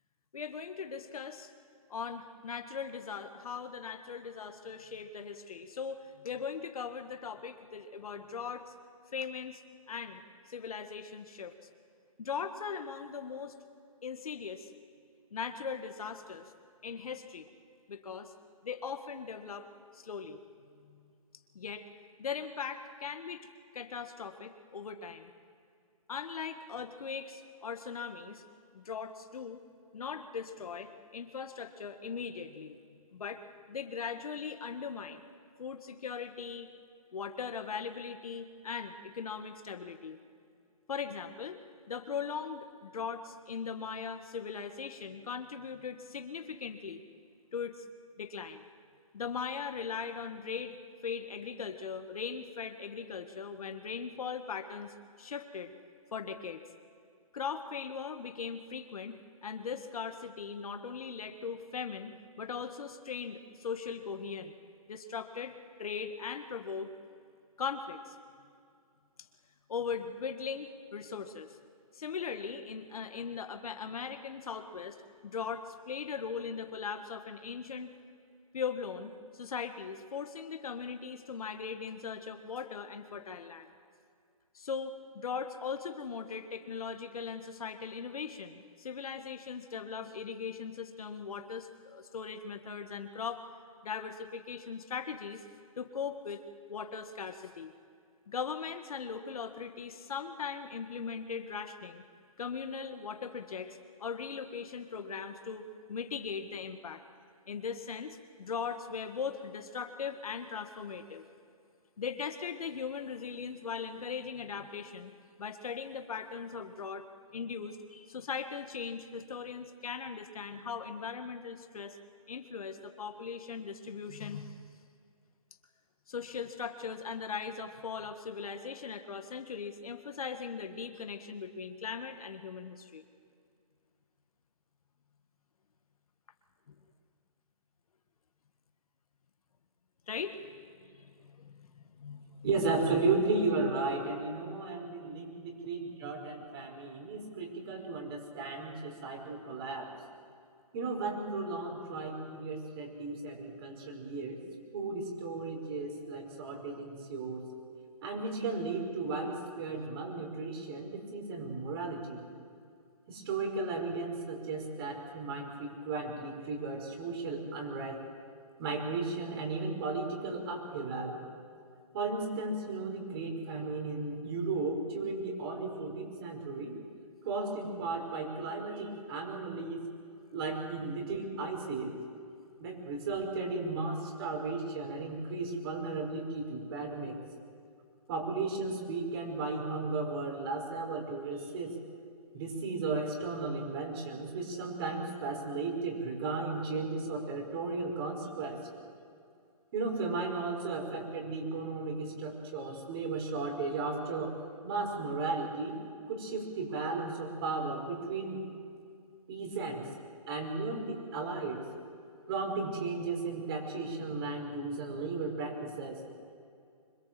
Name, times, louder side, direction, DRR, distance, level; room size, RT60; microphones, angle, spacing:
voice 1, 0.3-1.5 1.9-8.7 9.1-9.6 9.9-10.2 10.5-11.5 12.2-13.5 14.0-14.7 15.3-16.5 16.8-17.5 17.9-18.3 18.6-19.7 19.9-20.4 20.9-21.0 21.6-21.9 22.2-23.5 23.7-25.3 26.1-28.4 28.7-29.6 29.9-32.8 33.1-35.3 35.6-36.7 37.1-40.2 40.9-41.6 41.9-47.0 47.5-47.8 48.2-48.6 49.1-50.8 51.0-55.7 56.1-56.6 57.3-64.5 64.9-66.9 67.6-68.2 69.7-71.6 71.9-75.0 75.2-77.9 78.5-83.7 84.5-93.5 93.8-95.4 95.8-96.4 96.7-97.7 98.3-102.1 102.4-107.0 107.5-111.2 112.0-115.1 115.4-117.1 117.3-122.0 122.3-124.6 126.1-133.0 136.7-136.8 140.1-140.4 140.8-142.5, left 6 dB, 70° left, 7 dB, 1.8 m, -39 dB
voice 2, 142.4-149.9 150.7-154.4 154.7-157.4 158.0-162.2 163.1-168.0 168.6-171.2 171.9-176.8 177.2-179.9 180.3-181.9 182.6-187.2 188.1-191.7 192.3-198.6 199.7-204.4 204.6-205.8 206.1-208.4 209.3-209.8 210.3-211.6 212.3-216.0, right 3 dB, 40° right, 1 dB, 5.7 m, -35 dB
24.5 x 21.5 x 7.7 m, 2.3 s
hypercardioid pair, 150°, 19 cm